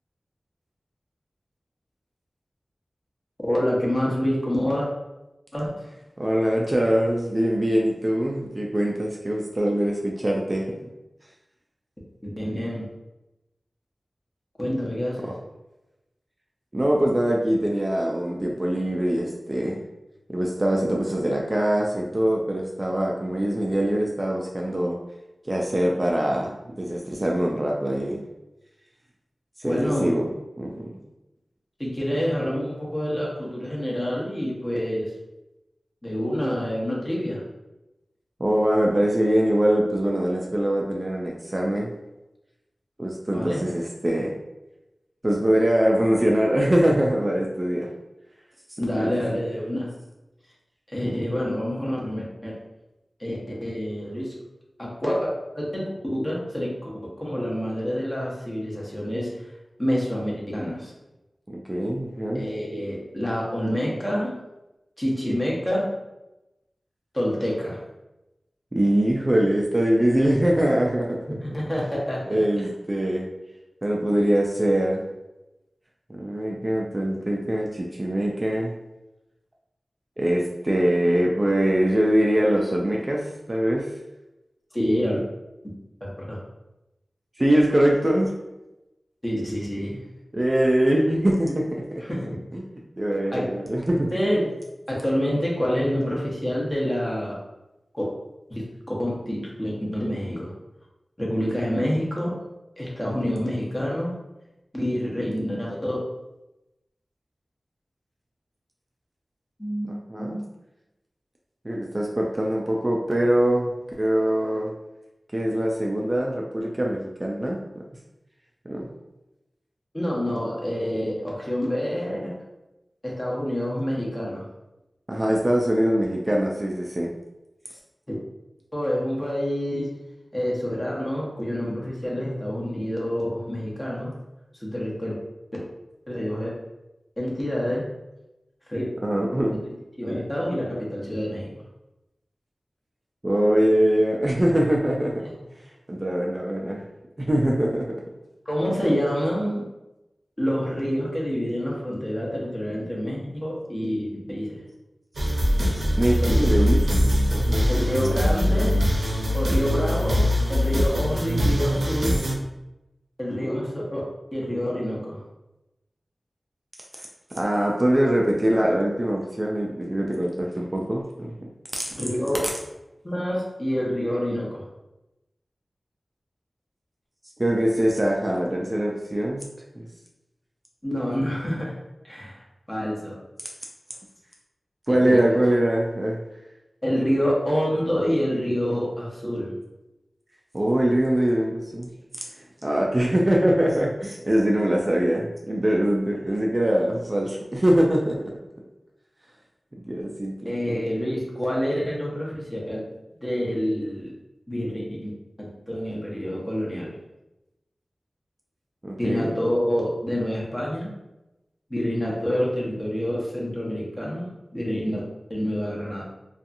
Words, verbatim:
Hola, ¿qué más, Luis? ¿Cómo vas? Hola Charles, bien, bien, ¿y tú? ¿Qué cuentas? Qué gusto volver a escucharte. Bien, bien. Cuéntame, ¿qué haces? Oh, no, pues nada, aquí tenía un tiempo libre y este, y pues estaba haciendo cosas de la casa y todo, pero estaba, como hoy es mi día libre, estaba buscando qué hacer para desestresarme un rato ahí. Sí, sí, sí. Bueno, Ujú. si quieres, hablamos un poco de la cultura general y pues de una, de una trivia. Oh, va, me parece bien, igual, pues bueno, de la escuela voy a tener un examen, justo ¿Vale? entonces, este, pues podría funcionar para estudiar. Sí, Dale, sí, dale, sí. de una. Eh, Ujú. bueno, vamos con la primera. Eh, eh, Luis, ¿a cuál de tu cultura se le conoce como la madre de las civilizaciones mesoamericanas? Ok, ajá. Eh, la Olmeca, Chichimeca, Tolteca. Híjole, está difícil. Este, pero podría ser Olmeca, Tolteca, Chichimeca. Este, pues yo diría los Olmecas, tal vez. Sí, al- Sí, es correcto. sí, sí, sí. ¡Ey! Qué bueno. Actualmente, actualmente, ¿cuál es el nombre oficial de la Consti- Constitución de México? República de México, Estados Unidos Mexicano, Virreinato. Ajá. Creo que estás cortando un poco, pero creo que es la Segunda República Mexicana. ¿No? No, no, eh, opción B, Estados Unidos Mexicano. Ajá, Estados Unidos Mexicano, sí, sí, sí. Es un país eh, soberano cuyo nombre oficial es Estados Unidos Mexicano. Su territorio de dos entidades, Ajá. diecisiete estados y la capital Ciudad de México. Oye, otra buena, buena. ¿Cómo se llaman los ríos que dividen la frontera territorial entre México y Belice? México y Belice. Ajá. ¿El río Grande o río Bravo, el río Oji, río Azul, el río Missouri y el río Orinoco? Ah, ¿podrías repetir la, la última opción y y creo que te cortaste un poco? Ujú. Río Amazonas y el río Orinoco. Creo que es esa, ajá, la tercera opción. Es- No, no, falso. ¿Cuál era? ¿Cuál Es era? Ah. el río Hondo y el río Azul. Oh, el río Hondo y el río Azul. Ah, ok. Eso sí no me la sabía. Interesante. Pensé que era falso. Que era simple. Eh, Luis, ¿cuál era el nombre oficial del virreinato en el periodo colonial? Ok. Virreinato de Nueva España, Virreinato de los Territorios Centroamericanos, Virreinato de Nueva Granada.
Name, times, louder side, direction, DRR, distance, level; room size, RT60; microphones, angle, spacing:
voice 1, 3.4-4.9 5.5-5.9 12.2-12.9 14.6-15.3 29.6-30.1 31.8-35.1 36.0-37.4 43.3-43.6 48.8-49.9 50.9-52.5 53.2-54.3 54.8-55.1 55.5-56.9 57.2-59.4 59.8-60.9 62.3-64.4 65.0-66.0 67.1-67.8 71.3-72.3 84.7-85.2 86.0-86.4 89.2-90.0 91.5-91.6 92.0-92.3 93.3-93.5 94.1-94.5 94.9-97.4 97.9-98.0 98.5-100.5 101.2-102.4 102.8-104.2 104.7-106.1 109.6-110.4 119.9-122.3 123.0-124.5 128.1-128.2 128.7-129.9 130.3-134.1 134.6-135.2 136.1-136.6 137.2-137.9 138.7-138.8 140.0-141.5 148.5-149.6 150.4-154.6 156.2-156.4 157.7-158.8 159.3-162.2 163.2-164.0 164.3-165.2 172.0-172.4 173.0-174.6 180.8-181.8 182.0-182.4 182.7-183.2 185.0-185.4 186.8-189.5 200.4-202.9 203.2-204.1 204.5-205.1 205.4-206.9 209.0-210.9 211.7-215.0 215.3-216.1, equal, 20° left, -4 dB, 0.8 m, -27 dB
voice 2, 6.2-10.7 15.2-15.3 16.7-19.8 20.3-25.0 25.5-28.2 29.6-30.3 30.6-30.9 38.4-41.9 43.0-44.3 45.2-47.9 49.3-49.4 61.5-62.5 68.7-71.2 72.3-73.3 73.8-75.1 76.1-78.7 80.2-83.2 83.5-83.8 87.4-88.3 90.3-92.0 92.5-92.7 93.0-94.1 109.9-110.4 111.6-113.7 114.0-114.7 115.3-117.6 118.7-118.9 125.1-127.1 139.0-139.6 143.2-145.2 145.9-146.8 147.2-147.9 156.0-156.8 157.3-157.7 167.4-171.8 177.4-179.5 179.8-179.9 184.9-186.2 190.5-191.9 192.6-198.2 199.9-200.5 208.8-209.3, right 1 dB, 30° right, -1 dB, 0.3 m, -23 dB
sound 1, 155.1-162.3, equal, 90° right, 0.7 m, -22 dB
2.7 x 2.3 x 2.5 m, 0.97 s
wide cardioid pair, 70°, 0 cm